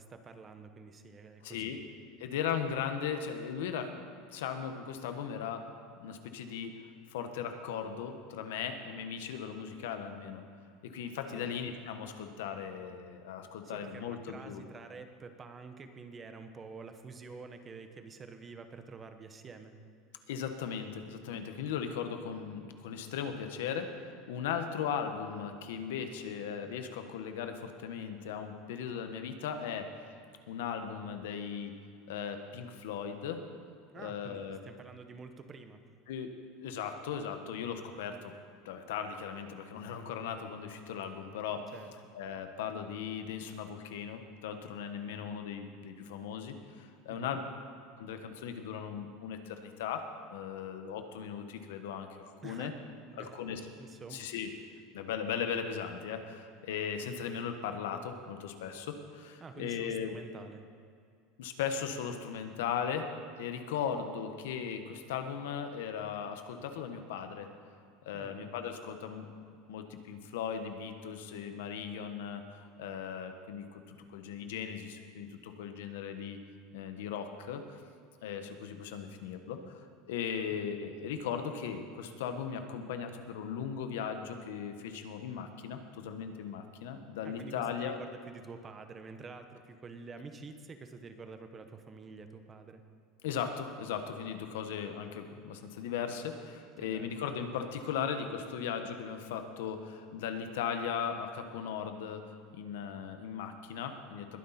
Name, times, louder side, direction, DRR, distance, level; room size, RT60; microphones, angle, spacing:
voice 1, 0.0-1.7 11.3-11.5 13.6-19.8 33.9-35.8 41.7-41.9 47.1-47.4 52.4-54.3 59.4-60.7 68.1-68.5 80.4-80.5 87.2-92.8 96.8-97.2, right 4 dB, 20° right, 8 dB, 0.9 m, -48 dB
voice 2, 1.4-1.8 2.2-5.6 6.0-6.7 7.1-10.4 10.8-14.6 20.3-30.2 30.5-31.7 32.1-33.4 33.9-34.6 36.1-36.3 36.6-38.3 38.6-41.7 42.1-47.4 48.0-52.7 53.2-53.6 54.1-54.5 54.9-60.2 61.4-63.1 63.4-67.5 68.0-69.3 69.7-76.4 76.7-77.8 78.2-79.8 80.1-88.0 93.2-104.4, left 7 dB, 90° left, 7 dB, 1.3 m, -38 dB
21.0 x 9.9 x 4.3 m, 2.2 s
supercardioid pair, 155°, 0 cm